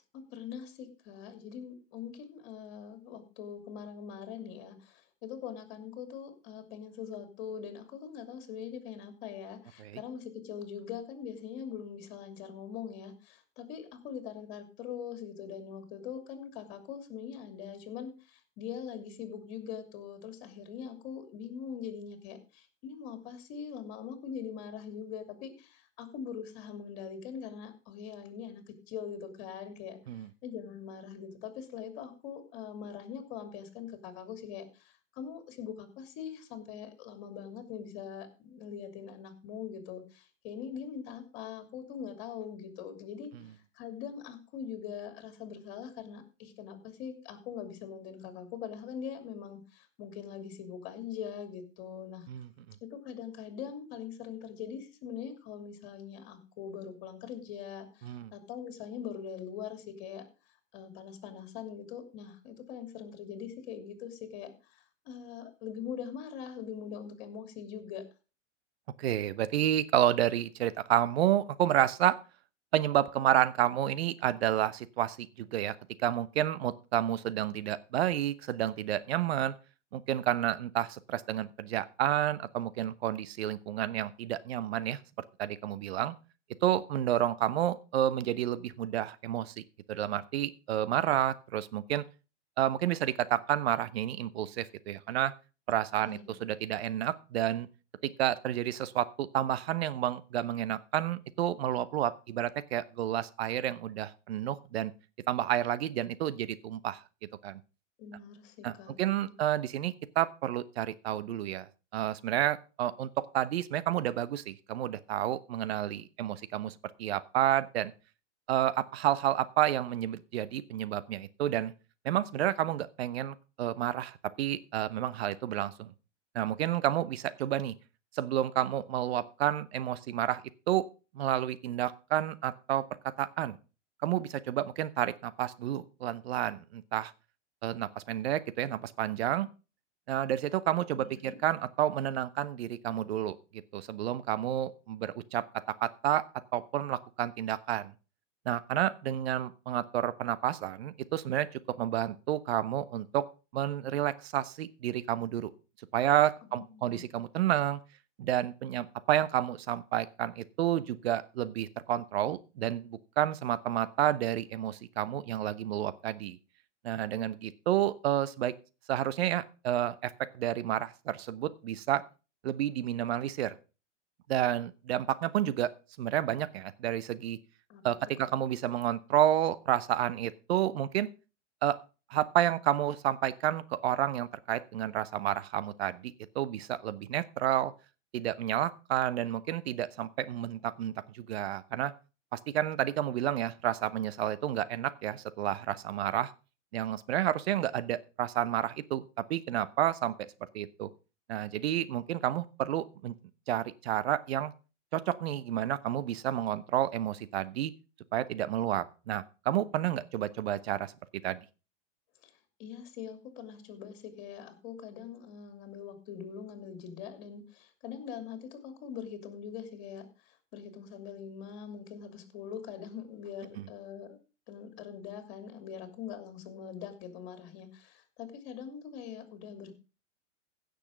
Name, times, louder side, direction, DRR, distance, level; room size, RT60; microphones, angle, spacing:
voice 1, 0.0-30.0 30.4-52.3 52.8-60.2 60.7-68.0 96.0-96.3 108.0-109.0 109.2-109.3 140.9-141.4 156.4-157.0 177.7-177.8 178.2-178.3 212.2-212.3 212.6-224.2 224.5-229.7, left 8 dB, 45° left, 8 dB, 3.0 m, -42 dB
voice 2, 69.0-72.2 72.7-79.5 79.9-85.0 85.4-86.1 86.6-92.0 92.6-95.3 95.7-97.7 98.0-104.9 105.3-107.0 107.4-107.6 108.6-113.1 113.3-116.7 117.0-117.9 118.5-121.7 122.0-125.9 126.3-127.7 128.1-130.4 130.7-130.9 131.1-132.8 133.2-133.6 134.0-137.1 137.6-139.5 140.1-145.4 145.8-146.2 146.5-147.9 148.5-151.5 151.8-153.2 153.5-155.5 155.9-157.8 158.2-166.4 166.8-168.5 168.9-172.0 172.4-173.5 174.3-175.7 176.0-177.4 177.8-181.1 181.6-181.8 182.1-187.7 188.1-191.9 192.3-196.3 196.7-200.1 200.5-200.9 201.3-203.1 203.5-204.5 204.9-207.7 208.1-210.9 211.2-211.4 223.6-223.7, right 12 dB, 60° right, 15 dB, 1.1 m, -30 dB
16.0 x 6.7 x 5.2 m, 0.33 s
figure-of-eight pair, 100°, 36 cm